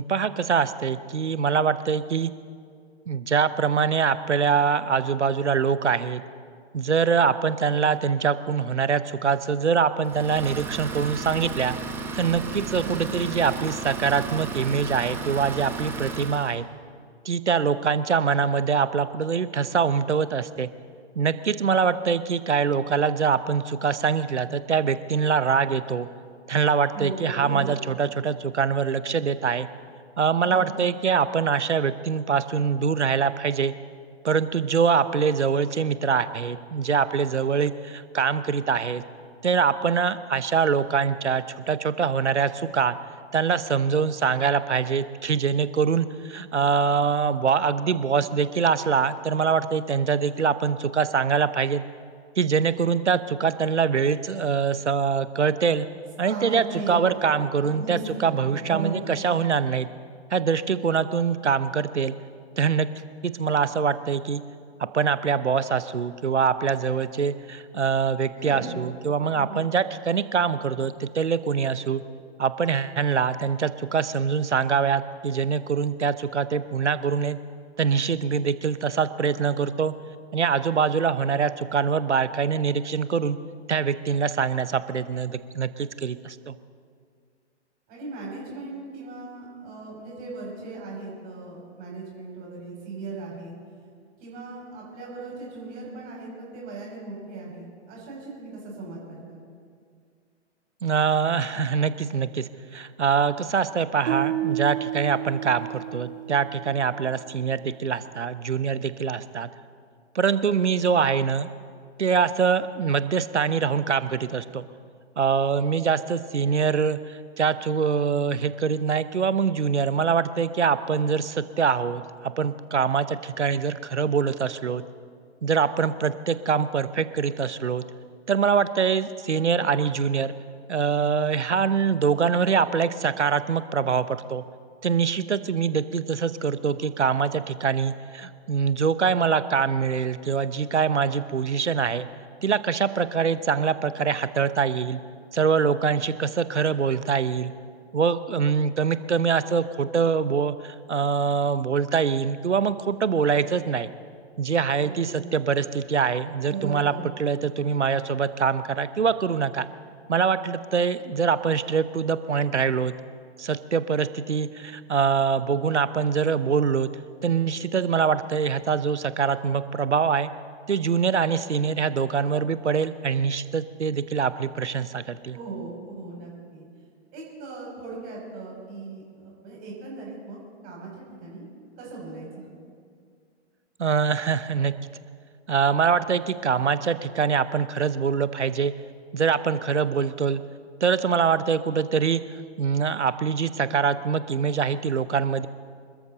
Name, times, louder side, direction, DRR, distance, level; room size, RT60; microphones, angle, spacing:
voice 1, 0.0-2.3 3.1-6.2 6.7-11.8 12.1-16.6 17.2-20.7 21.2-26.1 26.5-29.7 30.2-33.7 34.2-39.0 39.4-43.0 43.3-51.8 52.4-55.9 56.2-59.9 60.3-62.2 62.6-62.9 63.2-64.4 64.9-72.0 72.4-77.4 77.8-79.9 80.3-83.4 83.7-86.6 100.8-109.5 110.1-111.5 112.0-114.6 115.2-124.8 125.4-127.8 128.3-130.3 130.7-134.4 134.8-142.1 142.4-145.0 145.3-147.5 147.9-153.9 154.4-156.9 157.2-159.7 160.1-162.9 163.4-166.9 167.2-170.3 170.7-175.4 183.8-184.7 185.5-188.7 189.1-190.4 190.8-192.2 192.6-195.5, right 6 dB, 75° right, 14 dB, 0.9 m, -24 dB
Idling, 10.0-16.6, right 4 dB, 5° right, 0.7 m, -34 dB
voice 2, 12.8-13.2 26.9-27.7 30.4-30.9 56.2-57.3 57.6-59.2 68.3-68.9 69.3-69.7 87.9-93.5 94.2-99.4 154.8-155.5 156.5-157.1 157.4-157.5 175.3-176.7 177.1-180.4 180.6-181.5 181.8-182.5, right 3 dB, 25° right, -3 dB, 5.6 m, -37 dB
sound 1, 104.1-107.2, right 13 dB, 50° right, 1.9 m, -31 dB
26.5 x 13.5 x 3.9 m, 2.2 s
figure-of-eight pair, 120°, 35 cm